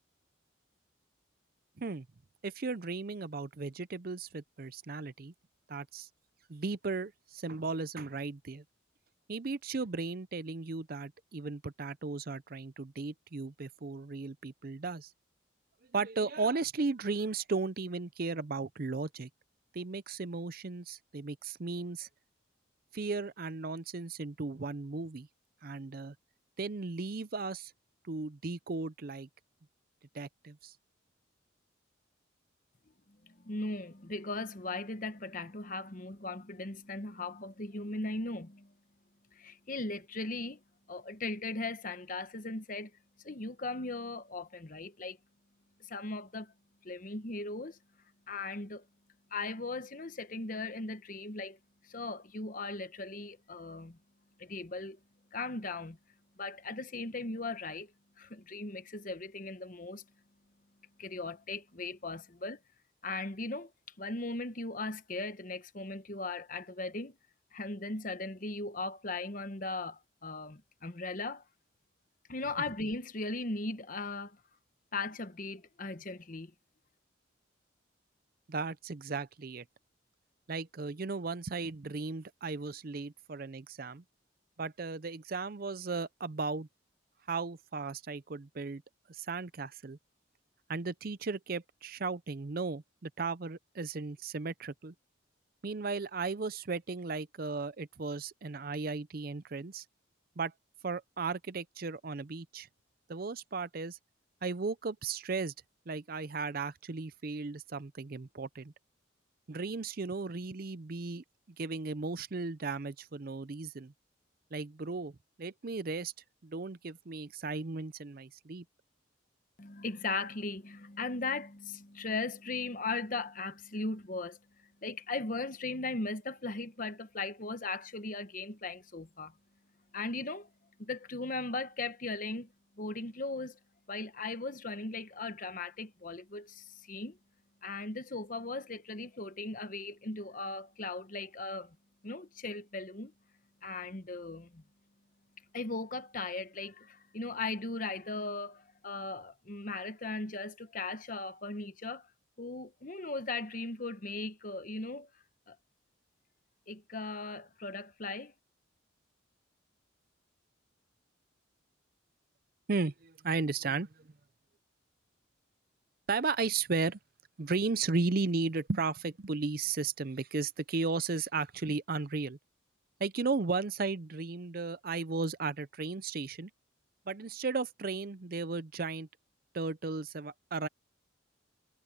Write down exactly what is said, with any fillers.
Hmm. If you're dreaming about vegetables with personality, that's deeper symbolism right there. Maybe it's your brain telling you that even potatoes are trying to date you before real people does. But uh, honestly, dreams don't even care about logic. They mix emotions, they mix memes, fear, and nonsense into one movie, and uh, then leave us to decode like detectives. No, because why did that potato have more confidence than half of the human I know? He literally uh, tilted his sunglasses and said, "So you come here often, right? Like some of the flaming heroes." And I was, you know, sitting there in the tree, like, "So you are literally uh, able, calm down." But at the same time, you are right. Dream mixes everything in the most chaotic way possible. And you know, one moment you are scared, the next moment you are at the wedding, and then suddenly you are flying on the um, umbrella. You know, our brains really need a patch update urgently. That's exactly it. Like, uh, you know, once I dreamed I was late for an exam, but uh, the exam was uh, about how fast I could build a sandcastle. And the teacher kept shouting, "No, the tower isn't symmetrical." Meanwhile, I was sweating like uh, it was an I I T entrance, but for architecture on a beach. The worst part is, I woke up stressed like I had actually failed something important. Dreams, you know, really be giving emotional damage for no reason. Like, bro, let me rest. Don't give me excitements in my sleep. Exactly. And that stress dream are the absolute worst. Like I once dreamed I missed the flight, but the flight was actually again flying so far. And you know, the crew member kept yelling, boarding closed, while I was running like a dramatic Bollywood scene. And the sofa was literally floating away into a cloud like a you know chill balloon. And uh, I woke up tired. Like, you know, I do ride the uh, marathon just to catch uh, furniture. Who who knows that dream could make, uh, you know, uh, a uh, product fly? Hmm, I understand. Taiba, I swear, dreams really need a traffic police system because the chaos is actually unreal. Like, you know, once I dreamed uh, I was at a train station, but instead of train, there were giant turtles av- arriving.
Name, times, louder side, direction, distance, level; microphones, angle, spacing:
voice 1, 2.4-5.3 5.7-6.1 6.5-8.6 9.3-15.1 15.9-19.3 19.7-22.1 22.9-25.3 25.6-26.1 26.6-27.7 28.1-29.3 30.1-30.7 78.5-79.6 80.5-84.0 84.6-86.7 87.3-88.8 89.1-90.0 90.7-94.9 95.6-99.8 100.4-100.5 100.8-102.7 103.1-104.0 104.4-105.5 105.9-108.7 109.5-111.2 111.6-113.9 114.5-115.1 115.4-116.1 116.4-118.6 162.7-164.1 166.1-167.0 167.4-172.4 173.0-176.5 177.1-179.1 179.5-180.7, right 4 dB, 50° right, 0.6 m, -35 dB
voice 2, 33.2-38.7 39.3-40.6 40.9-42.9 43.2-45.2 45.8-46.5 46.8-47.8 48.3-48.8 49.3-51.6 51.8-54.0 54.4-55.0 55.3-56.0 56.4-57.9 58.2-60.0 61.0-62.6 63.0-63.7 64.0-67.2 67.5-71.4 72.3-74.4 74.9-76.5 119.6-124.4 124.8-129.3 129.9-130.5 130.8-132.5 132.8-133.6 133.9-137.2 137.6-141.8 142.0-143.1 143.6-144.6 145.5-152.1 152.4-155.1 155.5-155.6 156.7-158.3, left 3 dB, 45° left, 1.1 m, -38 dB
head